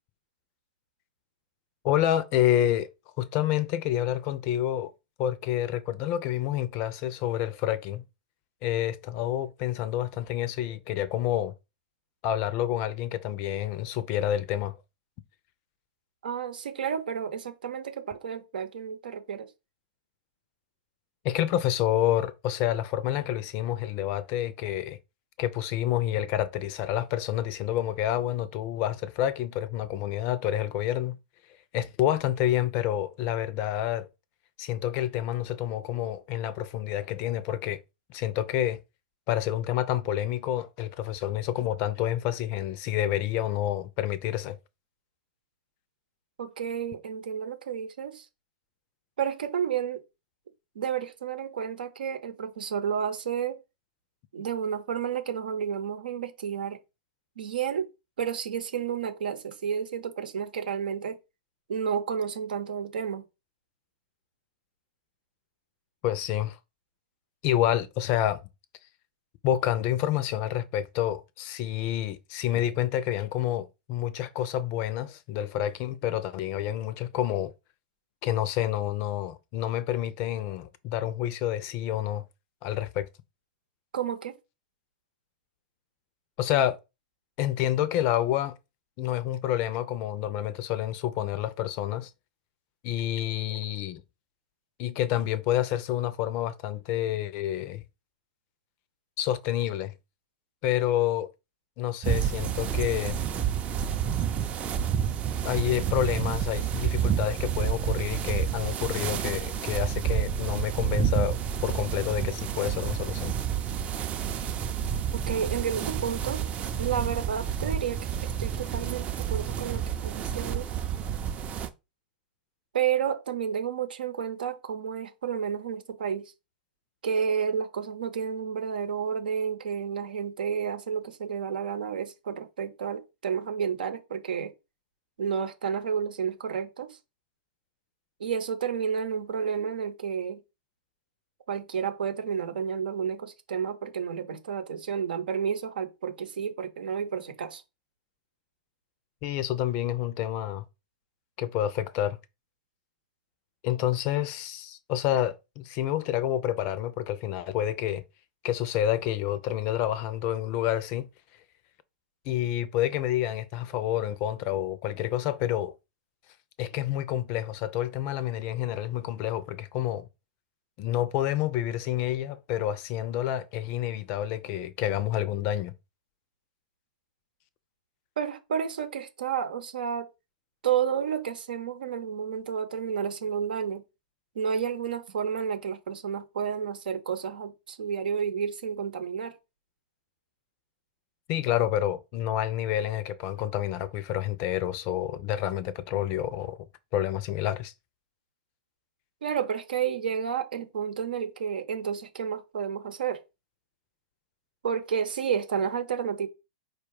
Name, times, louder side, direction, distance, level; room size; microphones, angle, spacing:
voice 1, 1.8-2.9 3.2-4.9 5.2-8.0 8.6-11.5 12.2-14.8 21.2-25.0 25.4-31.2 31.7-34.1 34.6-37.8 38.1-38.8 39.3-44.6 66.0-66.6 67.4-68.4 69.4-77.5 78.2-82.2 82.6-83.1 86.4-86.8 87.4-88.5 89.0-92.1 92.8-94.0 94.8-97.8 99.2-99.9 100.6-101.3 101.8-103.2 105.4-113.3 149.2-150.7 151.4-152.2 153.6-158.0 158.4-161.1 162.3-165.7 166.6-170.1 170.8-175.7 191.3-196.6 196.9-197.7, left 12 dB, 45° left, 0.5 m, -28 dB
voice 2, 16.2-19.5 46.4-48.2 49.2-50.0 50.7-53.6 54.3-56.8 57.4-57.9 58.2-61.2 61.7-63.2 83.9-84.3 115.1-116.5 116.8-120.7 122.7-126.3 127.0-134.5 135.2-137.0 138.2-140.4 141.5-147.6 178.2-180.1 180.6-183.8 184.3-189.4 199.2-203.2 204.6-206.3, right 7 dB, 75° right, 0.8 m, -31 dB
sound 1, 102.0-121.7, right 9 dB, 30° right, 0.5 m, -29 dB
4.6 x 2.3 x 4.7 m
hypercardioid pair, 110°, 5 cm